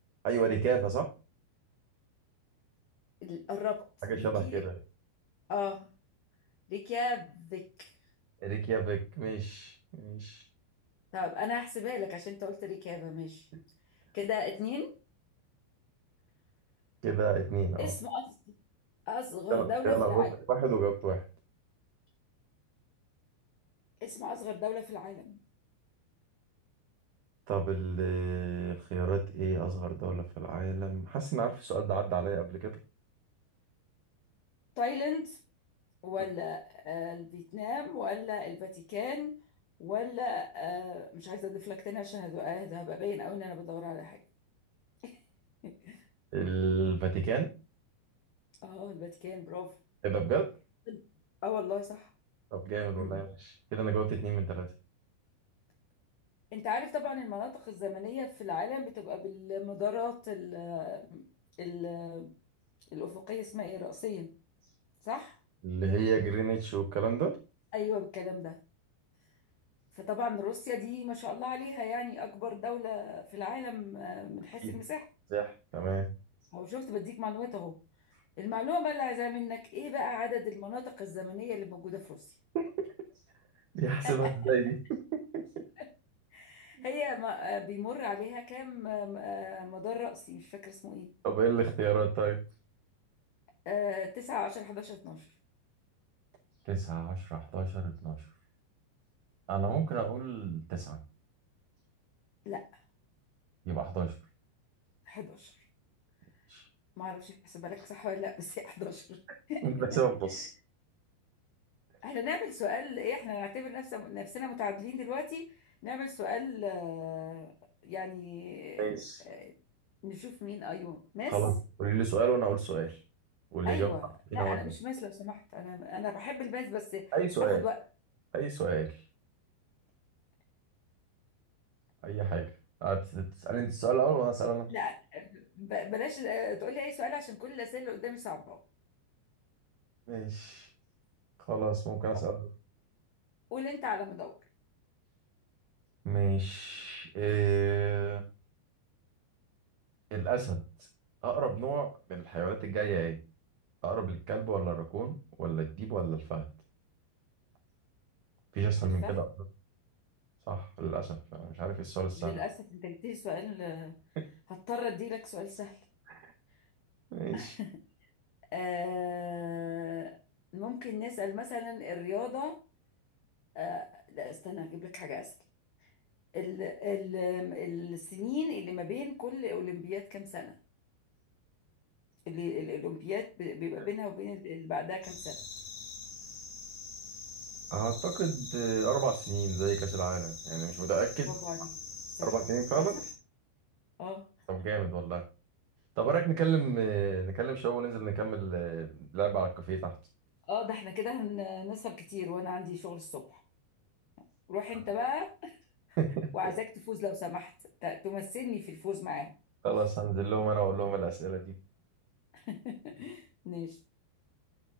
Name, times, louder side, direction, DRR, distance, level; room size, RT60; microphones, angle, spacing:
voice 1, 0.2-1.1 4.0-4.7 8.4-10.4 17.0-17.9 19.5-21.2 27.5-32.7 46.3-47.5 50.0-50.5 52.5-54.7 65.6-67.3 74.6-74.8 75.3-76.1 82.5-82.9 83.7-85.6 91.2-92.4 96.7-98.2 99.5-101.0 103.7-104.1 106.5-106.6 109.6-110.5 118.8-119.2 121.3-123.0 123.5-123.9 124.3-124.7 127.1-127.6 128.3-129.0 132.0-132.4 132.8-134.7 140.1-140.7 141.5-142.4 146.0-148.2 150.1-150.6 151.2-153.2 153.8-156.4 158.5-159.2 160.5-162.4 166.1-166.3 167.1-167.5 187.7-191.3 192.2-193.0 194.5-195.2 196.0-199.9 206.0-206.3 209.6-211.5, right 6 dB, 80° right, 4 dB, 1.8 m, -31 dB
voice 2, 3.2-4.6 5.5-5.9 6.7-7.9 11.1-13.5 14.1-14.9 17.8-18.2 19.1-20.3 24.0-25.4 34.8-35.4 36.0-39.4 39.8-44.2 45.0-45.1 45.6-46.0 48.6-49.7 50.9-51.0 51.4-52.1 53.0-53.2 56.5-61.2 61.6-62.3 62.9-64.3 65.0-65.4 67.7-68.6 69.9-75.1 76.5-77.8 78.4-82.3 84.0-84.3 85.8-85.9 86.3-91.1 93.7-95.3 102.5-102.7 105.1-105.5 107.0-109.2 109.5-110.0 112.0-117.5 117.8-118.8 119.2-119.5 120.0-121.4 123.6-127.0 127.4-127.8 134.7-138.6 143.5-144.4 158.8-159.2 162.2-163.9 164.5-165.8 167.3-167.7 168.5-170.2 170.5-172.6 173.5-175.3 176.3-180.5 182.3-185.4 191.3-191.8 192.1-192.3 192.8-192.9 194.0-194.3 200.5-203.4 204.5-205.6 206.3-207.5 207.8-209.3 212.3-213.8, left 6 dB, 85° left, 5 dB, 1.8 m, -37 dB
sound 1, 185.0-193.1, left 4 dB, 65° left, 4.0 m, -44 dB
9.8 x 9.4 x 2.6 m, 0.29 s
omnidirectional pair, 5.2 m